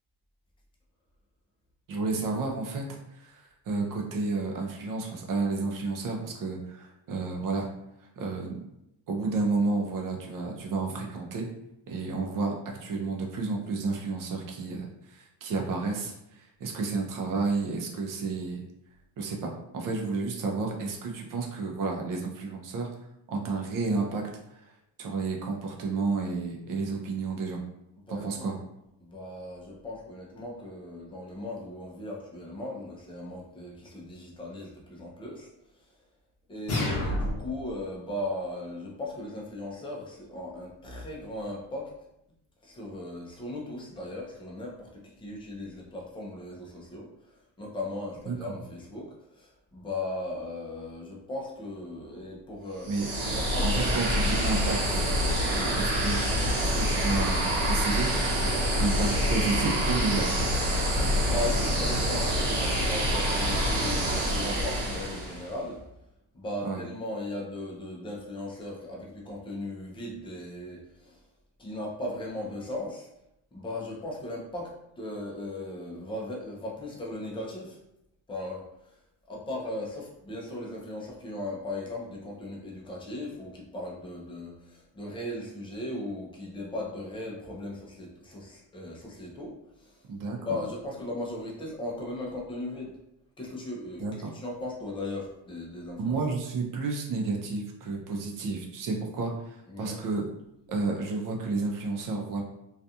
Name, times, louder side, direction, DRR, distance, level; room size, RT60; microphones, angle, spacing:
voice 1, 1.9-2.8 3.2-7.7 8.2-8.6 9.1-11.5 11.9-18.6 19.2-22.9 23.3-24.2 24.6-24.7 25.0-27.6 28.1-28.6 48.3-48.4 52.9-53.0 53.6-55.0 55.8-56.2 56.6-57.4 57.7-58.4 58.8-60.4 66.6-66.8 90.1-90.6 94.0-94.3 96.0-100.2 100.7-102.4, right 3 dB, 45° right, 1 dB, 0.5 m, -31 dB
voice 2, 28.1-28.4 29.0-35.5 36.5-41.9 42.6-47.1 47.6-52.9 53.2-54.1 55.4-55.8 61.2-65.9 66.3-71.2 71.6-73.1 73.5-77.8 78.3-78.6 79.3-90.0 90.4-93.0 93.4-96.2 99.7-100.0, left 1 dB, 10° left, -3 dB, 0.4 m, -37 dB
sound 1, 36.7-37.7, left 1 dB, 40° left, 0.7 m, -29 dB
sound 2, 52.8-65.5, equal, 75° right, 1.0 m, -26 dB
2.4 x 2.3 x 2.7 m, 0.83 s
cardioid pair, 140°, 49 cm